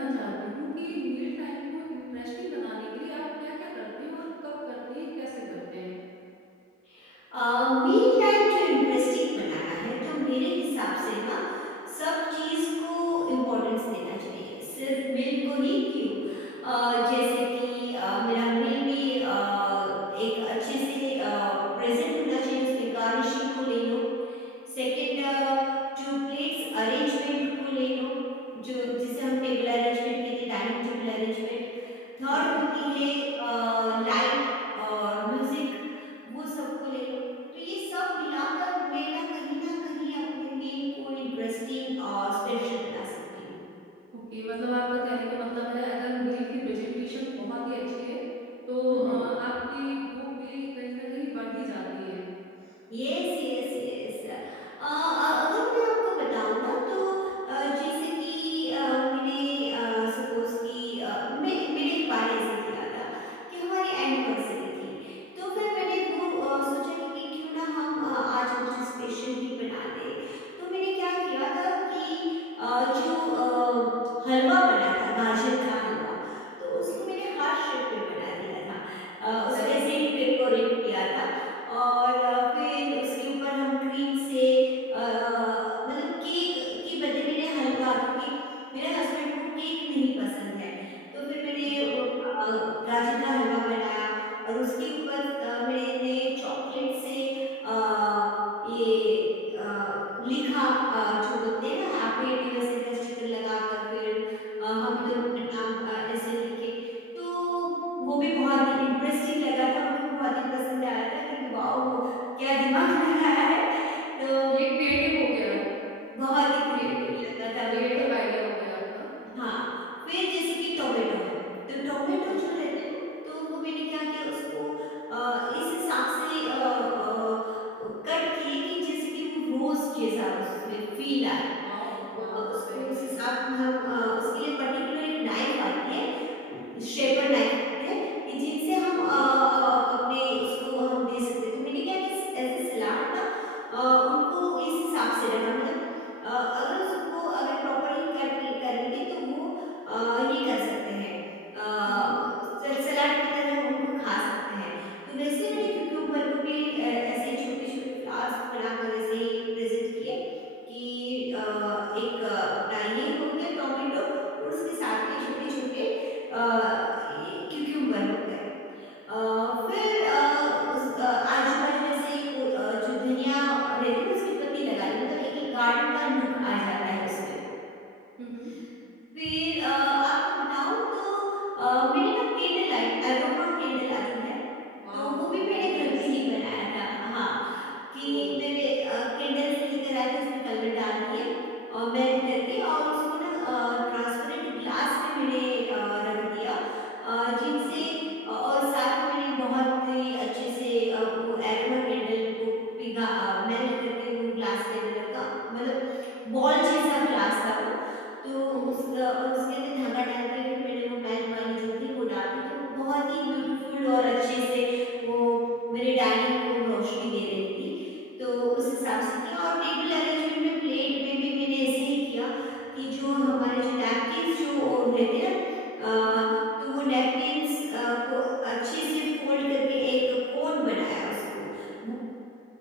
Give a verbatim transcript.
चाहती हूँ कि मील टाइम को इंटरेस्टिंग बनाने के लिए आप क्या-क्या करते हैं और कब करते हैं, कैसे करते हैं? मील टाइम जो इंटरेस्टिंग बनाना है तो मेरे हिसाब से ना सब चीज़ को इम्पोर्टेंस देना चाहिए, सिर्फ मील को ही क्यों। अ, जैसे कि अ, मेरा मील भी अ, एक अच्छे से प्रेजेंट होना चाहिए, उसमें गार्निशिंग को ले लो। सेकंड, जो प्लेट्स अरेंजमेंट को ले लो, जो जिसे हम टेबल अरेंजमेंट कहते हैं, डाइनिंग टेबल अरेंजमेंट। थर्ड जी। होती है लाइट और म्यूजिक, वो सबको ले लो। तो ये सब मिलाकर मैं ना कहीं ना कहीं अपने मील को इंटरेस्टिंग और स्पेशल बना सकती हूँ। ओके, मतलब आपका कहने का मतलब है अगर मील की प्रेजेंटेशन बहुत ही अच्छी है, तो अ, हम्म। आपकी भूख भी कहीं न कहीं बढ़ ही जाती है। Yes, yes, yes. अ, अ, अगर मैं आपको बताऊँ ना तो अ, जैसे कि अ, मैंने अ, सपोज़ कि अ, मैं मैंने एक बार ऐसे किया था कि हमारी एनिवर्सरी थी। तो फिर मैंने वो अ, सोचा कि कि क्यों ना हम अ, आज कुछ स्पेशल ही बना दें। तो मैंने क्या किया था कि अ, जो अ, हलवा बना था, गाजर का हलवा, तो ओके, उसको मैंने हार्ट शेप में बना दिया था। अ, उसको दैट्स ऐसे ही ग्रेट। डेकोरेट किया था। और अ, फिर उसके ऊपर हम क्रीम से अ, मतलब केक के बदले मैंने हलवा, क्योंकि मेरे हस्बैंड को केक नहीं पसंद है, तो फिर मैंने ओके, वो अ, गाजर का हलवा बनाया और उसके ऊपर अ, मैंने चॉकलेट से अ, ये अ, लिखा, अ, जो बोलते हैं ना हैप्पी एनिवर्सरी का स्टिकर लगाकर, फिर अ, हम ओके। दोनों का नाम अ, ऐसे लिखे। तो वो भी बहुत ही इंटरेस्टिंग लगा था, उनको भी बहुत ही पसंद आया था कि वाओ! क्या दिमाग लगाया है। तो ये क्रिएटिव हो गया। बहुत ही ये क्रिएटिव लगा था उनको। क्रिएटिव आइडिया हो गया आपका। हाँ, फिर जैसे कि टोमेटो है, तो टोमेटो जो रहते हैं ना, तो वो मैंने क्या किया, उसको अ, इस हिसाब से अ अ, कट किए कि जैसे कि वो रोज़ जैसा उसमें फ़ील आए। वाओ! अ, वाओ! वेरी उसको उस नाइस। हिसाब से हम अ, उसके लिए पर्टिकुलर एक नाइफ आती है, उम, शेपर नाइफ बोलते हैं, कि जिनसे हम अ ओके, अ, अपने उसको हम दे सकते हैं। तो मैंने क्या कि स एज़ अ सलाड ना अ, उनको इस हिसाब से रखा, मतलब अ, अगर उसको अगर प्रॉपरली कट करेंगे तो वो अ, ये कर सकते हैं, अ, हुँ, सल सलाद की तरह उनको खा सकते हैं। तो वैसे मैंने जी, क्यूकम्बर को भी अ, ऐसे छोटे-छोटे फ्लावर्स बनाकर ऐसे ही प्रेज़ेंट किए कि अ, एक अ, अपना ये हो गया टोमेटो, और उसके साथ में छोटे-छोटे अ, ये क्यूकम्बर हो गए। अ, फिर अ, उस अ, आजू-बाजू ऐसे को अ, जो धनिया रहती है ना, उसकी पत्ती लगा दी, मतलब एक गार्डन का लुक आ जाता है उसमें वो। हुँ, हुँ, फिर अ, आपको बताऊँ तो अ, मैंने ना कैंडल लाइट, अरोमा कैंडल आती है, तो वाओ! वो भी मैंने वेरी घर पे नाइस। ही बनाया था। हाँ, कि ओह! मैंने अ, कैंडल्स लेकर आए थे, उसमें कलर डाल दिए और मेल्ट करके, और उसको ना अ, ट्रांसपेरेंट ग्लास में मैंने अ, रख दिया, अ, ओके, जिनसे अ, और साथ में मैंने बहुत ही अच्छे से अ, वो एरोमा कैंडल को पिघा अ, मेल्ट करके वो ग्लास के अंदर रखा, मतलब बॉल जैसा ग्लास था वो। तो हुँ, हुँ, उस अ, और उसके अंदर धागा डाल के फिर मैंने वो मेल्ट वाली जो थी वो डाल दी, तो वो बहुत ही ब्यूटीफुल और अच्छे से वो मेरे डाइनिंग को रोशनी दे रही थी। तो उस हिसाब से किया, और टेबल अरेंजमेंट में प्लेट में भी मैंने ऐसे ही किया कि जो हमारे जो नैपकिन्स जो ओ रहते हैं ना, अ, तो वो नैपकिन्स अ, को अच्छे से फ़ोल्ड करके एक कोन बनाया उसको।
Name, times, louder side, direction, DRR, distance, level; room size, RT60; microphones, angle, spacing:
voice 1, 0.0-6.0 32.3-32.7 44.1-48.2 48.7-52.3 65.5-65.9 76.7-77.1 79.2-79.8 104.8-105.1 114.5-115.6 116.7-116.9 117.7-119.1 122.3-122.4 131.6-133.1 138.9-139.3 151.9-152.1 155.5-155.8 165.2-165.4 169.4-169.7 178.2-178.5 184.8-185.9 188.0-188.3 197.7-197.9 208.5-208.8 218.9-219.1 223.1-223.4 226.0-226.3, equal, 70° right, -7 dB, 0.5 m, -32 dB
voice 2, 6.9-24.0 24.2-24.5 24.7-28.1 28.5-34.3 34.8-35.6 35.9-37.2 37.5-43.1 43.3-43.6 48.9-49.2 52.9-73.9 74.2-88.3 88.7-98.3 98.6-107.7 108.0-114.5 116.1-118.0 119.2-121.3 121.7-131.5 131.8-137.5 137.8-145.7 146.2-151.1 151.5-160.1 160.7-168.4 168.8-177.4 178.5-178.6 179.1-184.3 184.9-191.3 191.7-202.5 202.8-215.4 215.7-219.0 219.2-231.9, equal, 35° left, -11 dB, 1.0 m, -28 dB
3.9 x 2.3 x 3.1 m, 2.6 s
head